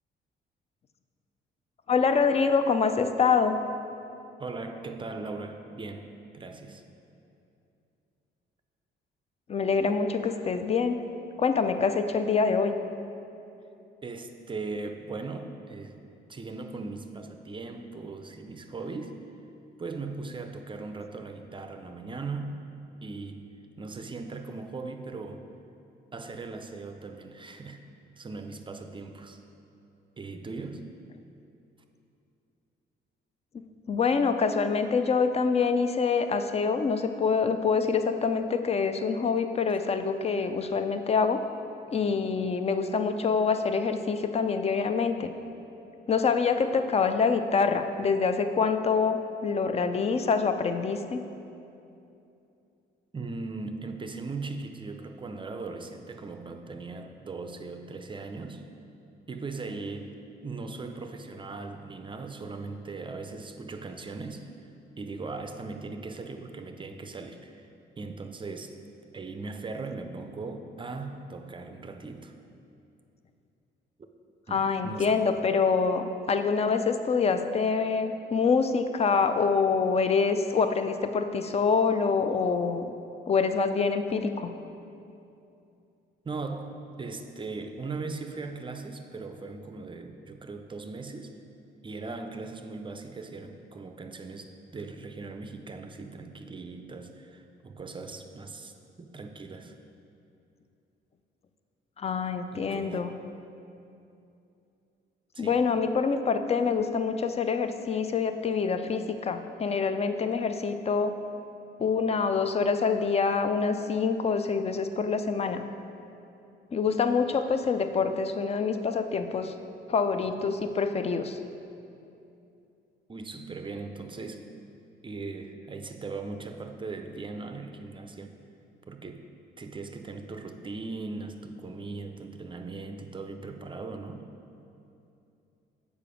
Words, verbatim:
Hola Rodrigo, ¿cómo has estado? Hola, ¿qué tal, Laura? Bien, gracias. Me alegra mucho que estés bien. Cuéntame qué has hecho el día de hoy. Este, bueno, eh, siguiendo con mis pasatiempos y mis hobbies, pues me puse a tocar un rato la guitarra en la mañana y no sé si entra como hobby, pero hacer el aseo también es uno de mis pasatiempos. ¿Y tuyos? Bueno, casualmente yo hoy también hice aseo, no se puedo, no puedo decir exactamente que es un hobby, pero es algo que usualmente hago y me gusta mucho hacer ejercicio también diariamente. No sabía que tocabas la guitarra. ¿Desde hace cuánto lo realizas o aprendiste? Mm, empecé muy chiquito, yo creo cuando era adolescente, como cuando tenía doce o trece años. Y pues ahí no soy profesional ni nada, solamente a veces escucho canciones y digo, ah, esta me tiene que salir porque me tienen que salir. Y entonces ahí me aferro y me pongo a tocar un ratito. Ah, No sé. entiendo, pero ¿alguna vez estudiaste música o eres o aprendiste por ti solo o, o eres más bien empírico? No, este, una vez sí fui a clases, pero fueron como de, yo creo, dos meses. Y eran clases muy básicas y eran como canciones del regional mexicano, así tranquilitas o cosas más tranquilas. Ah, Ok. entiendo. Bueno, a Sí. mí por mi parte me gusta mucho hacer ejercicio y actividad física. Generalmente me ejercito una o dos horas al día, unas cinco o seis veces por la semana. Me gusta mucho, pues el deporte es uno de mis pasatiempos favoritos y preferidos. Uy, súper bien. Entonces, eh, ahí se te va mucha parte del día, ¿no? En el gimnasio. Porque si tienes que tener tus rutinas, tu comida, tu entrenamiento y todo bien preparado, ¿no?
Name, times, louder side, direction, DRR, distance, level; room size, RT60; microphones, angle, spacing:
voice 1, 1.9-3.6 9.5-11.0 11.4-12.7 33.9-41.4 41.9-45.3 46.1-51.2 74.5-82.9 83.3-84.5 102.0-103.1 105.4-111.1 111.8-115.7 116.7-119.5 119.9-121.4, left 5 dB, 30° left, 9 dB, 0.4 m, -26 dB
voice 2, 4.4-6.8 14.0-16.0 16.3-19.2 19.8-22.6 23.0-23.5 23.8-25.4 26.1-27.9 28.2-29.4 30.2-30.9 39.7-39.8 53.1-58.7 59.3-64.5 65.0-67.7 68.0-68.8 69.1-72.3 74.5-75.1 86.2-91.3 91.8-99.8 102.5-103.0 105.3-105.6 108.8-108.9 123.1-124.5 125.0-128.4 128.9-129.3 129.6-134.3, right 3 dB, 25° right, 6 dB, 0.5 m, -39 dB
6.6 x 5.0 x 5.0 m, 2.7 s
cardioid pair, 90°, 20 cm